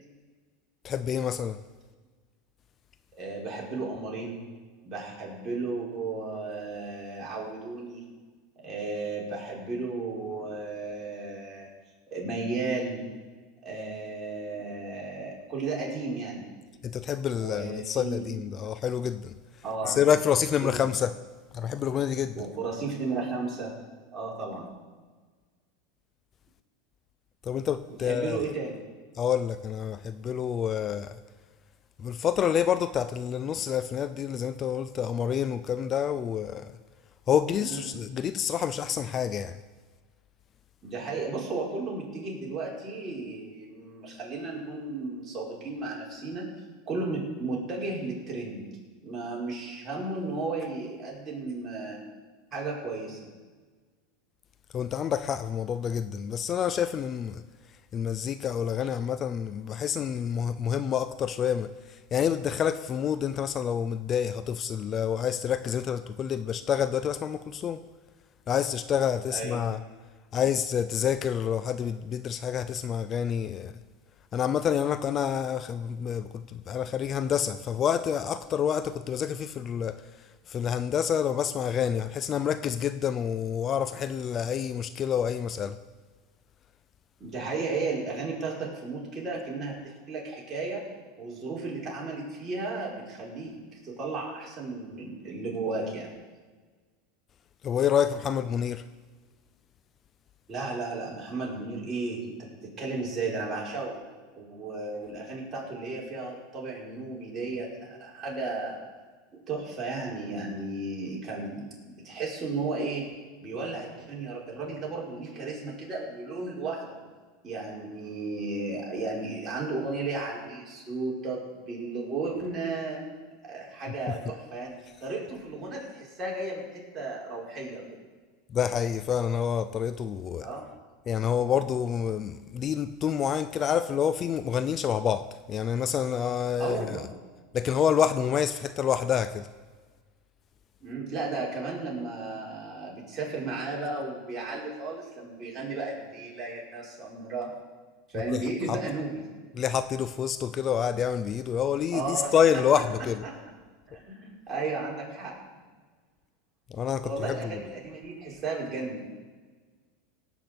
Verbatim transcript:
تحب ايه مثلا؟ آه، بحب له قمرين. بحب له آه، عودوني. آه، بحب له آه، ميال. آه، كل ده قديم يعني. انت بتحب ال- الستايل وفي القديم ده، اه حلو جدا. بس ايه اه رايك في رصيف نمرة في خمسة؟ انا بحب الاغنية دي جدا. ورصيف نمرة خمسة. اه طبعا. طب انت بت... بتحب له ايه تاني؟ اقول لك انا بحب له آه، بالفترة اللي هي برضو بتاعت النص الالفينات دي، اللي زي ما انت ما قلت قمرين والكلام ده. وهو الجديد مم. الجديد الصراحة مش احسن حاجة يعني. دي حقيقة. بص، هو كله متجه دلوقتي. م- خلينا نكون صادقين مع نفسينا. كله مت- متجه للترند. ما مش همه ان هو يقدم آه، حاجة كويسة. هو انت عندك حق في الموضوع ده جدا، بس انا شايف ان الم- المزيكا او الاغاني عامه بحس ان مه- مهمه اكتر شويه من- يعني ايه، بتدخلك في مود. انت مثلا لو متضايق هتفصل، لو عايز تركز انت بتقول لي بشتغل دلوقتي بسمع ام كلثوم. لو عايز تشتغل ايوه. هتسمع. عايز تذاكر لو حد بيد- بيدرس حاجه هتسمع اغاني. انا عامه يعني انا انا خ- كنت انا خريج هندسه، ففي وقت اكتر وقت كنت بذاكر فيه في ال... في الهندسه لو بسمع اغاني بحس ان انا مركز جدا واعرف احل اي مشكله واي مساله. دي حقيقة. هي الأغاني بتاخدك في مود كده كأنها بتحكي لك حكاية. والظروف اللي اتعملت فيها بتخليك تطلع أحسن من اللي جواك يعني. طب وايه رايك في محمد منير؟ لا لا لا، محمد منير ايه؟ انت بتتكلم ازاي؟ ده انا بعشقه. و- والاغاني بتاعته اللي هي فيها الطابع النوبي ديت، لا لا، حاجه تحفه يعني. يعني كان بتحسه ان هو ايه، بيولع الدنيا. الراجل ده برضه ليه كاريزما كده ولون لوحده يعني. يعني عنده اغنيه ليه علي صوتك بالغنى. آه، حاجه تحفه يعني. طريقته في الغنى تحسها جايه من حته روحيه كده. ده حقيقي فعلا، هو طريقته اه يعني. هو برضو ليه تون معين كده، عارف اللي هو فيه مغنيين شبه بعض يعني مثلا اه آه، والله. لكن هو لوحده مميز في حته لوحدها كده. مم. لا، ده كمان لما بتسافر معاه بقى وبيعلي خالص لما بيغني بقى الليلة يا سمرة. فاهم؟ هتلاقيه بيقلب بقى حط نوبي. ليه حط ايده في وسطه كده وقاعد يعمل بايده، هو ليه ليه اه ستايل لوحده كده. ايوه عندك حق. وانا كنت والله بحبه الاغاني جدا. القديمة دي تحسها بتجنن.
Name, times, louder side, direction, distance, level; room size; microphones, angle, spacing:
voice 1, 0.8-1.6 16.8-19.3 19.8-21.2 21.5-22.5 27.4-28.4 29.1-31.2 32.0-36.7 37.3-39.6 54.7-57.4 57.9-67.8 68.5-69.8 70.3-73.7 74.3-80.0 80.5-85.8 97.6-98.8 124.1-124.3 128.5-130.5 131.1-137.1 137.5-139.5 148.1-148.8 149.5-153.3 156.7-157.6, left 8 dB, 35° left, 0.5 m, -28 dB
voice 2, 3.2-4.4 4.8-8.0 8.6-11.7 12.1-13.0 13.6-16.4 17.3-18.2 19.6-20.0 20.6-20.9 22.3-23.7 24.1-24.7 28.0-28.8 37.6-37.9 40.8-46.5 46.9-48.7 49.0-52.0 52.5-53.2 69.3-69.6 87.2-90.8 91.2-96.1 100.5-102.3 102.8-104.0 104.4-108.8 109.3-113.1 113.4-117.0 117.4-123.0 123.4-124.7 125.0-127.8 130.4-130.7 136.6-137.1 140.8-147.5 148.1-149.2 151.9-152.6 153.2-153.3 153.9-155.3 157.0-159.0, right 3 dB, 30° right, 5.1 m, -34 dB
17.5 x 6.0 x 8.0 m
hypercardioid pair, 100°, 0 cm